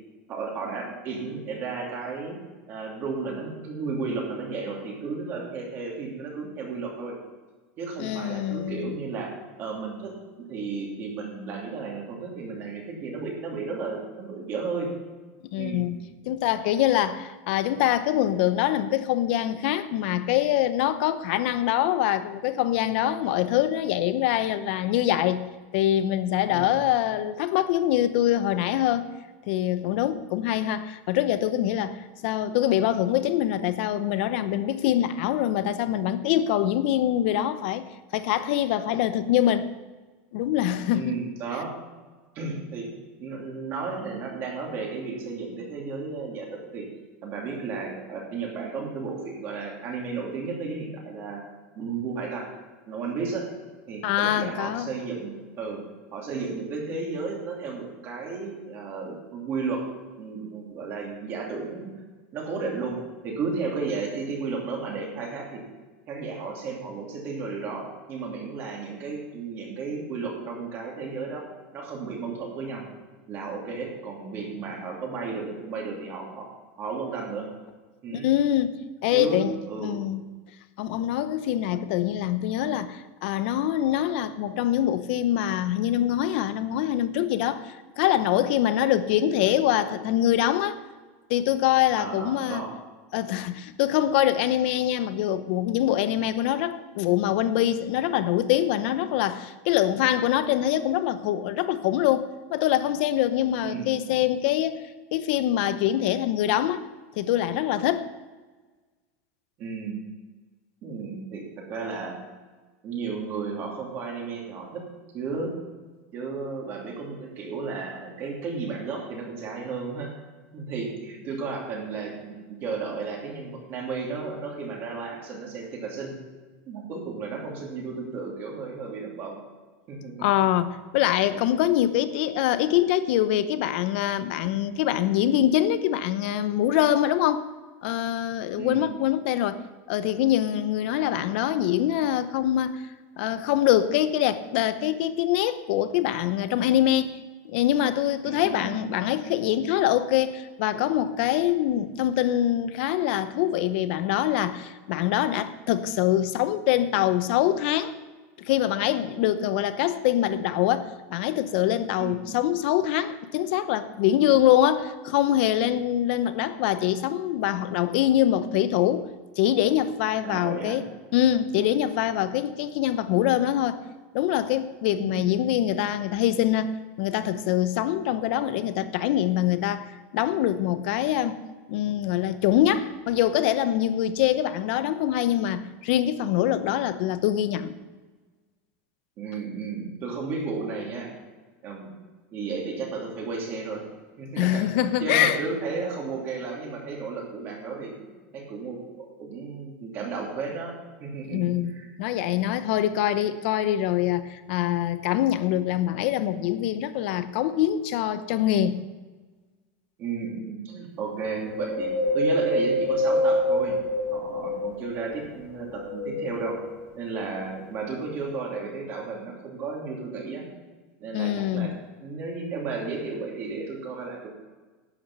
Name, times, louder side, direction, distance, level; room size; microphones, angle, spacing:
voice 1, 0.3-2.4 2.7-7.1 7.8-14.9 15.6-15.8 26.5-26.8 40.9-41.7 42.3-42.9 43.2-46.8 47.2-51.4 51.7-52.5 52.9-53.5 53.9-55.8 56.1-59.8 60.2-61.9 62.3-65.6 66.1-71.4 71.7-72.8 73.3-76.5 76.8-77.5 78.0-78.3 79.1-80.0 92.0-92.7 103.6-103.9 109.6-110.0 110.8-111.4 111.7-112.2 112.8-114.8 115.1-115.5 116.1-120.1 120.5-122.3 122.6-126.2 126.7-129.4 129.9-130.1 138.6-138.9 148.3-148.9 162.0-162.3 170.2-170.8 174.8-175.4 189.2-191.1 191.6-191.9 192.3-193.8 194.2-198.1 198.3-201.9 210.0-213.8 214.1-216.6 216.9-220.5 221.0-221.7 222.0-224.3, right 4 dB, 30° right, 2.8 m, -33 dB
voice 2, 8.0-9.0 15.5-25.4 25.7-29.1 29.5-37.8 38.1-39.7 40.3-41.2 54.0-54.9 78.1-79.5 79.8-80.2 80.8-90.8 91.3-92.6 93.1-104.8 105.1-106.9 107.2-108.1 130.2-137.5 137.8-139.6 139.9-142.8 143.2-147.2 147.4-157.9 158.4-169.1 169.4-173.8 174.1-176.7 177.0-179.9 180.1-181.4 181.7-187.7 194.4-195.4 201.3-201.7 202.0-208.8 221.1-221.7, left 12 dB, 55° left, 0.8 m, -24 dB
Wind, 211.5-215.1 215.6-216.8 217.4-217.5, left 1 dB, 80° left, 2.6 m, -26 dB
11.0 x 8.8 x 5.5 m
supercardioid pair, 170°, 7 cm